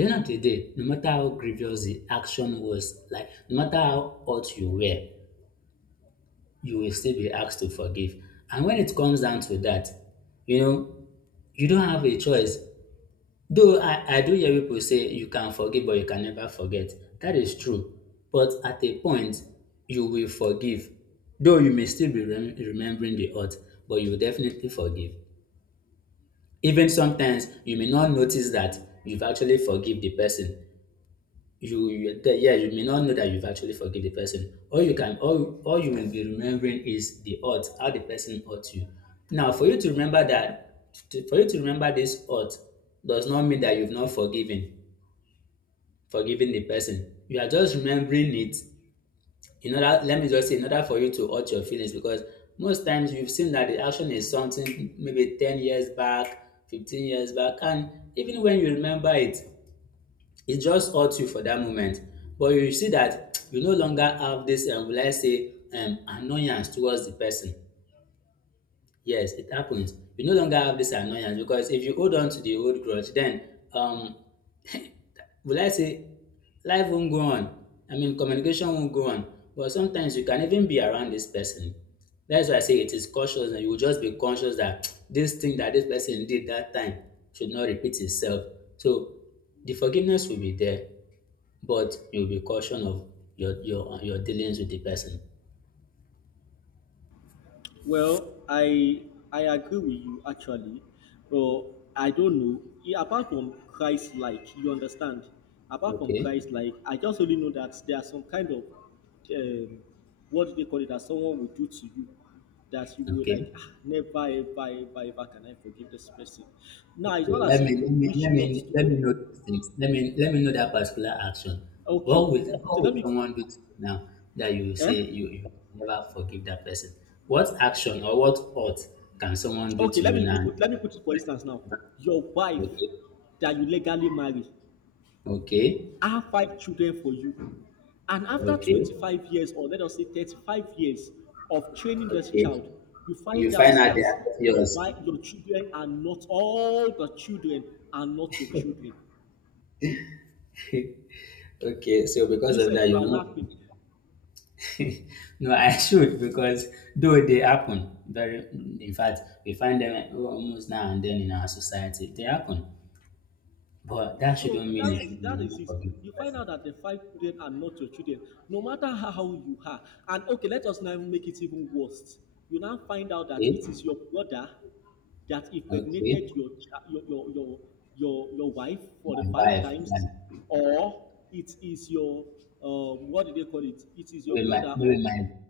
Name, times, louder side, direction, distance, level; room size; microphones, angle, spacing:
voice 1, 0.0-5.0 6.6-8.1 8.5-9.9 10.5-10.9 11.6-12.6 13.5-16.9 17.2-17.9 18.3-19.4 19.9-20.9 21.4-23.5 23.9-25.1 26.6-30.5 31.6-34.5 34.7-38.9 39.3-40.6 41.1-42.6 43.0-44.7 46.1-47.0 47.3-48.6 49.6-52.3 52.6-56.4 56.7-57.9 58.2-59.4 60.5-62.0 62.4-67.5 69.1-69.9 70.2-73.4 73.7-74.1 74.7-74.9 75.4-76.0 76.6-77.5 77.9-79.3 79.6-81.7 82.3-87.0 87.4-88.4 88.8-89.1 89.6-90.8 91.7-93.0 93.4-95.2 105.9-106.3 113.1-113.5 117.3-119.1 119.5-121.6 122.1-123.4 123.8-124.0 124.4-125.3 125.7-126.9 127.3-128.8 129.2-130.5 132.6-132.7 135.3-135.8 138.4-138.9 141.4-141.5 142.1-142.5 143.3-144.8 148.3-148.6 149.8-150.2 150.6-153.2 154.6-162.6 163.8-166.3 173.4-173.6 175.7-176.2 179.1-180.1 184.3-185.3, left 6 dB, 25° left, 0.7 m, -25 dB
voice 2, 97.5-99.0 99.3-100.8 101.3-101.6 102.0-105.2 105.7-108.9 109.3-109.8 110.3-112.1 112.7-117.5 117.8-118.5 118.8-119.0 121.9-122.2 122.8-123.0 124.8-125.0 129.8-131.6 132.0-132.6 133.4-134.5 136.0-137.6 138.1-141.1 141.5-142.6 143.1-144.0 144.5-147.6 147.9-148.9 152.5-153.5 164.4-165.7 166.0-168.2 168.5-171.9 172.5-174.7 175.3-177.6 178.0-178.8 179.0-179.9 180.3-180.9 181.3-182.2 182.6-185.0, left 11 dB, 65° left, 0.6 m, -29 dB
18.5 x 10.0 x 4.4 m
cardioid pair, 105°, 32 cm